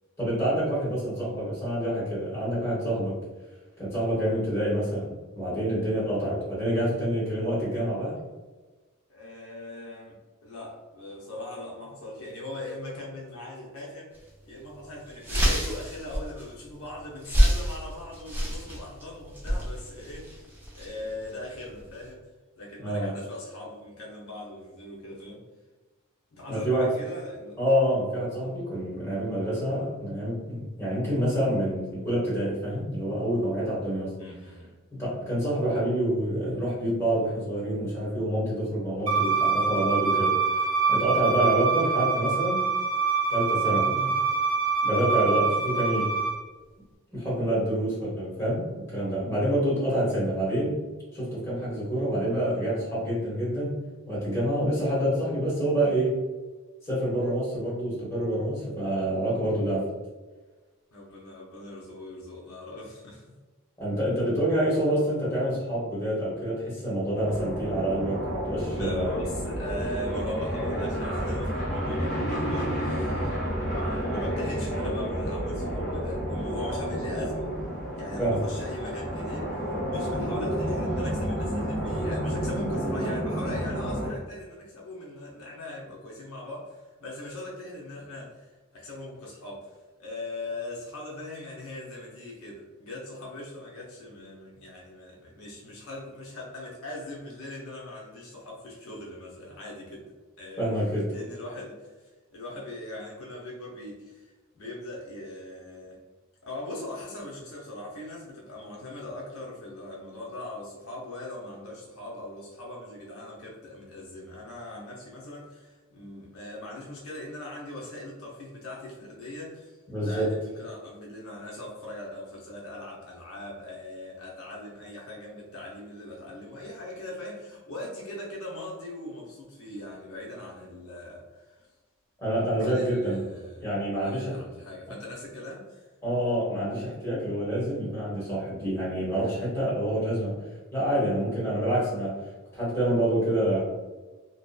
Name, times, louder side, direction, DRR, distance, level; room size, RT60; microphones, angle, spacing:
voice 1, 0.2-3.2 3.8-8.1 22.8-23.1 26.5-26.9 27.6-34.1 34.9-40.6 40.9-42.6 43.3-44.1 44.8-46.1 47.1-50.8 51.1-53.8 54.1-56.1 56.8-59.8 63.8-69.1 78.2-78.4 100.6-101.1 119.9-120.3 132.2-133.2 133.6-134.3 136.0-140.3 140.7-142.1 142.5-143.6, right 1 dB, 15° left, -9 dB, 1.2 m, -27 dB
voice 2, 9.1-14.1 14.4-20.5 20.7-22.2 22.6-25.4 26.3-27.6 34.2-34.7 41.2-41.4 60.9-63.4 68.7-73.3 73.6-77.5 78.0-79.5 79.9-100.1 100.4-100.7 101.1-101.9 102.3-106.0 106.4-131.7 132.5-133.6 134.0-135.9, left 1 dB, 80° left, -3 dB, 0.7 m, -40 dB
sound 1, 14.1-14.3 14.7-14.8 15.0-22.1, equal, 10° right, 0.4 m, -28 dB
Bowed string instrument, 39.1-46.3, right 5 dB, 85° right, 0.8 m, -25 dB
sound 2, 67.2-84.1, equal, 30° left, 1.1 m, -30 dB
2.7 x 2.2 x 2.3 m, 1.3 s
head